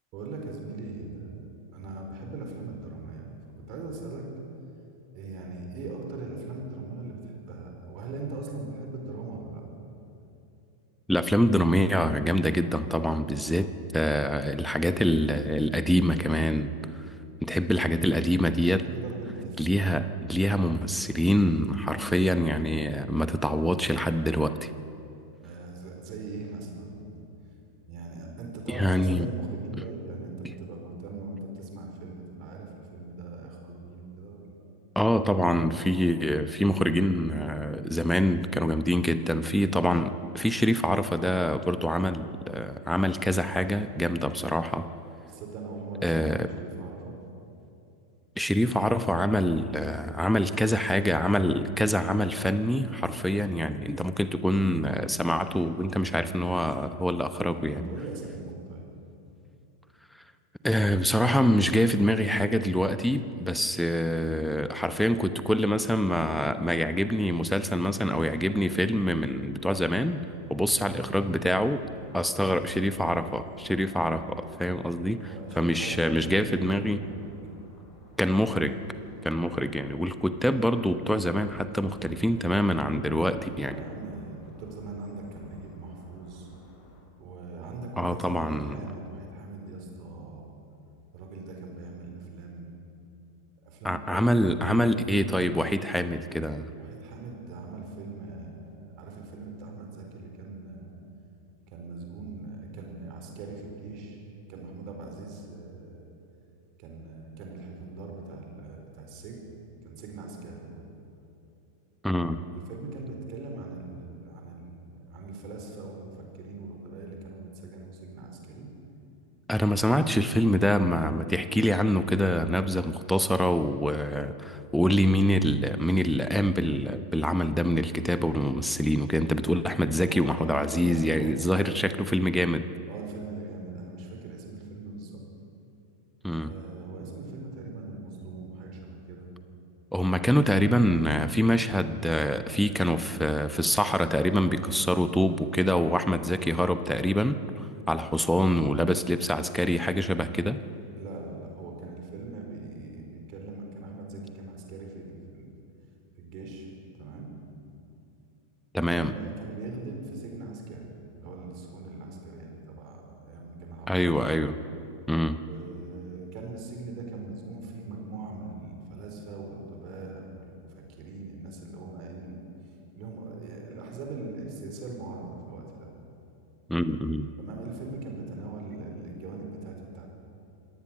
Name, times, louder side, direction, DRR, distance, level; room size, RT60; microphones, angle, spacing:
voice 1, 0.1-3.3 3.7-4.3 5.1-9.6 18.7-19.8 25.4-27.2 27.9-34.6 45.2-47.1 57.4-58.9 70.6-70.8 75.2-77.3 79.4-79.6 83.6-86.5 87.2-90.5 91.1-92.7 93.6-94.2 94.5-95.1 96.7-101.0 101.7-104.2 104.5-106.1 106.8-109.4 109.8-110.9 112.5-118.7 119.7-119.8 130.1-130.3 130.7-132.0 132.9-135.2 136.5-139.3 150.9-155.5 156.2-156.7 157.0-157.3 158.9-164.1 165.3-172.4 173.0-175.9 177.4-180.1, right 3 dB, 40° right, 2 dB, 4.6 m, -40 dB
voice 2, 11.1-16.7 17.4-18.8 19.6-24.7 28.7-29.3 35.0-44.9 46.0-46.5 48.4-57.9 60.6-70.2 70.5-71.8 72.1-75.3 75.6-77.0 78.2-78.8 79.2-83.8 88.0-88.8 93.8-96.7 112.0-112.4 119.5-132.7 136.2-136.5 139.9-150.6 158.7-159.1 163.9-164.6 165.1-165.4 176.7-177.3, equal, ahead, 10 dB, 1.0 m, -25 dB
sound 1, 69.3-87.0, equal, 40° left, 5.5 m, -53 dB
26.0 x 18.0 x 6.6 m, 2.8 s
figure-of-eight pair, 90°, 0 cm